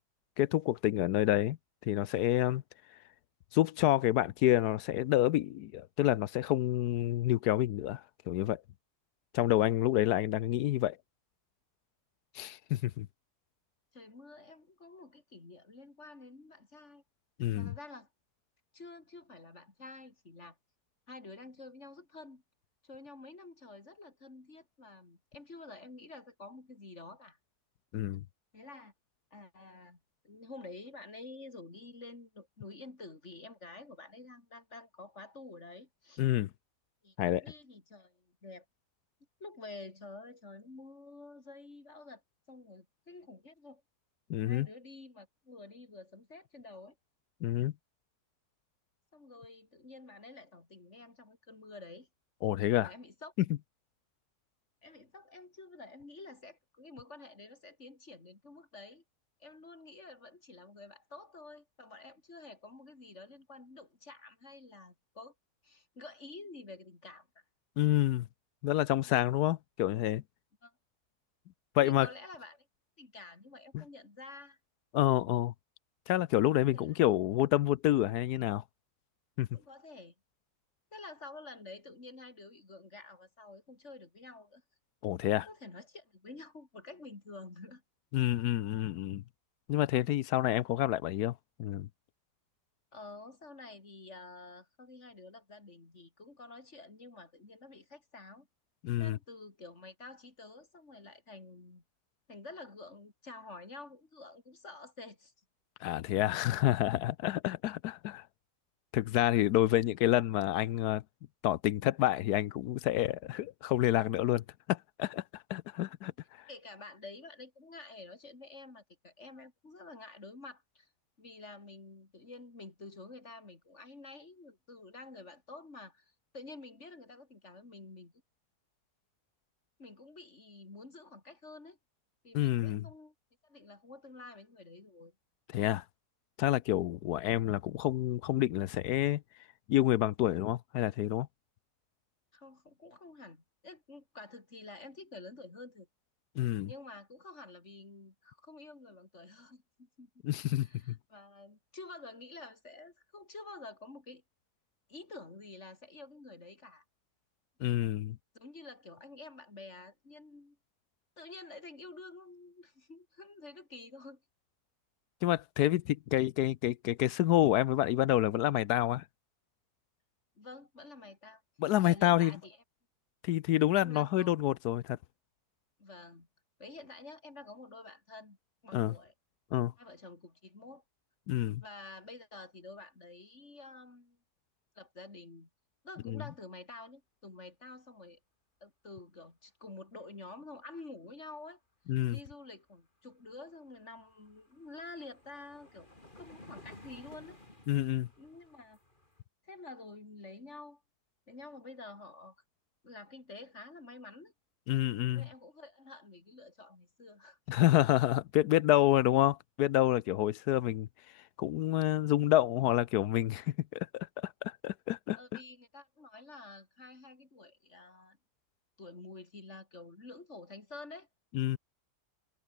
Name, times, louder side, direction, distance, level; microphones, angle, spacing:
voice 1, 0.4-1.6 1.8-2.6 3.5-8.0 8.3-8.6 9.3-11.0 12.3-13.1 17.4-17.7 27.9-28.2 36.2-36.5 37.2-37.4 44.3-44.7 47.4-47.7 52.4-52.9 67.8-68.3 68.6-70.2 71.8-72.1 73.7-73.8 74.9-75.5 76.1-78.6 79.4-79.5 85.0-85.5 88.1-89.2 89.7-91.9 98.8-99.2 105.8-108.2 108.9-111.0 111.4-115.2 115.5-116.1 132.3-132.9 135.5-135.8 136.4-139.2 139.7-141.3 146.4-146.7 150.2-151.0 157.6-158.2 165.2-169.0 171.6-172.4 173.2-175.0 178.7-178.9 179.5-179.7 181.3-181.6 186.0-186.2 191.9-192.2 197.7-198.1 204.7-205.3 207.5-210.9 211.4-215.2 221.3-221.6, left 14 dB, 85° left, 1.2 m, -28 dB
voice 2, 13.9-17.0 17.5-18.1 18.7-20.6 21.1-22.4 22.8-27.4 28.5-28.9 29.3-36.2 37.0-38.7 39.4-42.2 42.5-43.8 44.5-47.0 49.1-52.1 52.8-53.3 54.8-59.0 59.4-65.3 65.6-67.3 70.6-70.7 71.8-72.7 73.0-74.6 76.7-76.9 79.5-80.1 80.9-84.6 85.5-87.8 92.9-98.5 99.0-101.8 102.3-105.3 116.0-116.1 116.5-120.9 121.2-128.1 129.8-131.8 132.2-133.1 133.4-135.1 142.3-145.9 146.6-150.1 150.6-154.2 154.9-156.8 158.3-160.6 161.2-164.2 170.4-171.4 171.8-172.6 173.7-174.3 175.8-176.3 176.6-178.4 178.6-179.1 179.8-180.8 181.6-184.2 184.8-185.5 185.8-188.2 188.6-191.6 192.1-197.4 198.2-198.8 199.4-200.8 201.3-202.4 202.8-204.3 205.1-207.4 215.2-218.2 218.8-221.1, left 3 dB, 45° left, 3.5 m, -50 dB
sound 1, 193.1-193.2 193.5-199.2, left 2 dB, 30° left, 4.5 m, -55 dB
omnidirectional pair, 1.6 m